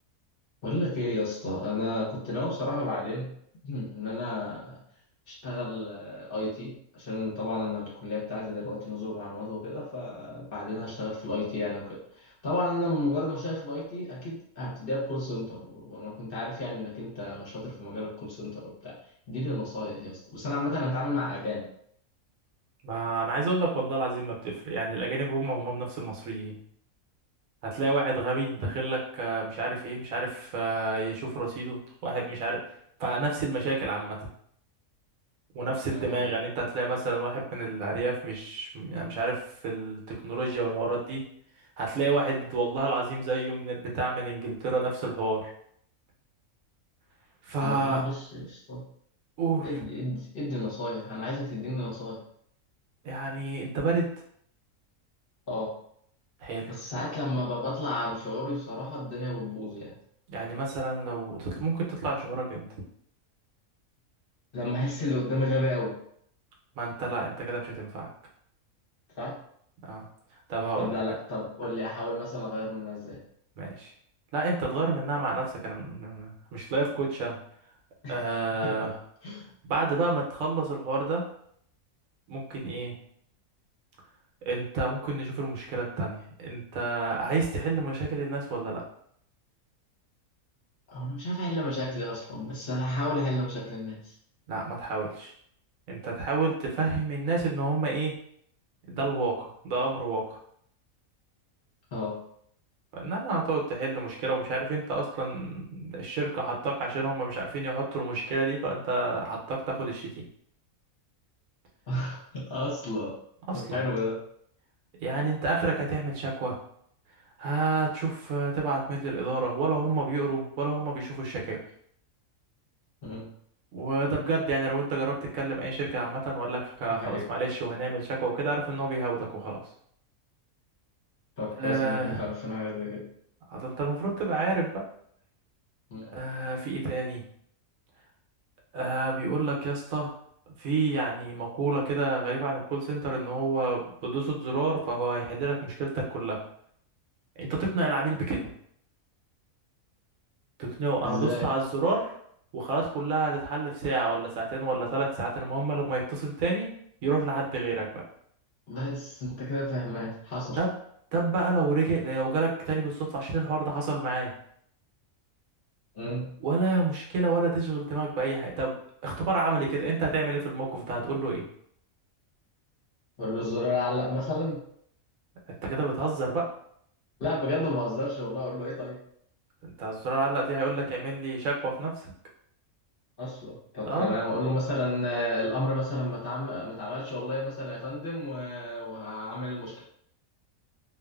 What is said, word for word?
بقول لك ايه يا اسطى، انا كنت ناوي بصراحه بعدين ان انا اشتغل اي تي، عشان طبعا انا الكليه بتاعتي دلوقتي نظم معلومات وكده، فبعدين هشتغل في الاي تي يعني وكده. طبعا انا من مجرد ما اشتغل في الاي تي اكيد هبتدي بكول سنتر، وانا كنت عارف يعني انك انت شاطر في مجال الكول سنتر وبتاع. اديني نصايح يا اسطى، بس انا عامه هتعامل مع اجانب. ما انا عايز اقول لك والله العظيم ما بتفرق، يعني الاجانب هم هم نفس المصريين. هتلاقي واحد غبي داخل لك آه، مش عارف ايه، مش عارف آه، يشوف رصيده، واحد مش عارف. فنفس المشاكل عامه ونفس الدماغ. يعني انت هتلاقي مثلا واحد من الارياف مش يعني مش عارف في التكنولوجيا والحوارات دي، هتلاقي واحد والله العظيم زيه من البتاع من انجلترا نفس الحوار. ما فا معلش يا اسطى، قول. ادي ادي ادي نصايح، انا عايزك تديني نصايح. يعني انت بارد. اه، حلو. بس ساعات لما ب- بطلع عن شعوري بصراحه الدنيا بتبوظ يعني. يعني مثلا لو تطل... ممكن تطلع شعورك انت. لما احس اللي قدامي غبي قوي. ما انت لا، انت كده مش هتنفعك. صح. اه. طب طب هقول لا لا، لك. طب قول لي احاول مثلا اغير منها ازاي. ماشي. لا انت تغير منها مع نفسك، انا م- مش لايف كوتش انا. آه. بعد بقى ما تخلص الحوار ده، ممكن ايه؟ انت ممكن نشوف المشكلة التانية. انت عايز تحل مشاكل الناس ولا لا؟ أنا مش عارف احل مشاكلي اصلا، بس هحاول احل مشاكل الناس. لا ما تحاولش. انت تحاول تفهم الناس ان هم ايه، ده الواقع، ده امر واقع. اه. انما هتقعد تحل مشكلة ومش عارف انت اصلا الشركة حطاك عشان هم مش عارفين يحطوا المشكلة دي، فانت حطاك تاخد الشتيم. اصلا. طب اصلا. حلو ده. يعني انت اخرك هتعمل شكوى، هتشوف تبعت ميل للإدارة، ولا هم بيقروا ولا هم بيشوفوا الشكاوي. مم. وده بجد، يعني لو انت جربت تتكلم اي شركة عامة وقال لك دي خلاص حقيقة. معلش وهنعمل شكوى وكده، عارف ان هو بيهاودك وخلاص. طب كويس انك انت آه. عارفين حاجة زي كده. انت المفروض تبقى عارف بقى. مم. آه في ايه تاني؟ آه بيقول لك يا اسطى، في يعني مقولة كده غريبة عن الكول سنتر، ان هو بدوسة زرار فهو هيحل لك مشكلتك كلها. انت تقنع العميل بكده، تقنعه انا دوست ازاي؟ على الزرار وخلاص كلها هتتحل في ساعة ولا ساعتين ولا ثلاث ساعات، المهم لما يتصل تاني يروح لحد غيرك بقى. بس انت كده فاهمان حصل. طب طب بقى لو رجع لو جالك تاني بالصدفة، عشان الحوار ده حصل معايا، مم. ولا مشكلة ولا تشغل دماغك بأي حاجة. طب اختبار عملي كده، انت هتعمل ايه في الموقف ده؟ هتقول له ايه؟ ولا الزرار علق مثلا؟ انت كده بتهزر بقى. لا بجد ما بهزرش والله، اقول له ايه طيب؟ انت على الزرار علق دي هيقول لك اعمل لي شكوى في نفسك. اصلا طب اه. تمام، اقول له مثلا آه، الامر مثلا ما اتعم- ما اتعملش والله مثلا يا فندم، و- وهعمل المشكله.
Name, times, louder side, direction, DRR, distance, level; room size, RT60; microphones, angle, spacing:
voice 1, 0.6-3.3 3.6-4.8 5.3-18.9 19.3-21.6 35.9-36.3 47.6-48.8 49.6-52.2 55.5-55.7 56.7-59.9 64.5-65.9 69.2-69.3 70.8-73.2 78.0-78.2 78.6-78.7 79.2-79.4 90.9-94.1 101.9-102.2 111.9-113.1 113.5-114.2 123.0-123.3 126.9-127.2 131.4-133.1 135.9-136.2 151.0-151.4 158.7-160.6 165.9-166.3 173.2-174.6 177.2-179.0 183.2-189.8, left 1 dB, 45° left, -6 dB, 0.9 m, -32 dB
voice 2, 22.8-26.6 27.6-32.6 33.0-34.2 35.5-41.2 41.8-45.5 47.4-48.0 49.4-49.7 53.0-54.1 56.4-56.7 60.3-62.7 66.8-68.1 69.8-70.1 70.5-70.9 73.6-73.9 74.3-77.4 78.1-78.9 79.6-81.2 82.3-82.9 84.4-88.8 94.5-95.3 95.9-98.1 98.9-100.4 102.9-110.3 113.5-113.8 115.0-116.6 117.4-121.6 123.7-129.6 131.6-132.3 133.5-134.8 136.1-137.2 138.7-140.1 140.6-146.4 147.4-148.5 150.6-152.2 152.5-156.7 157.0-158.0 160.6-160.7 161.1-164.3 166.4-168.8 169.0-171.4 175.6-176.5 179.6-182.1 183.8-184.1, right 3 dB, 75° right, -1 dB, 1.0 m, -29 dB
2.5 x 2.3 x 2.3 m, 0.66 s
omnidirectional pair, 1.5 m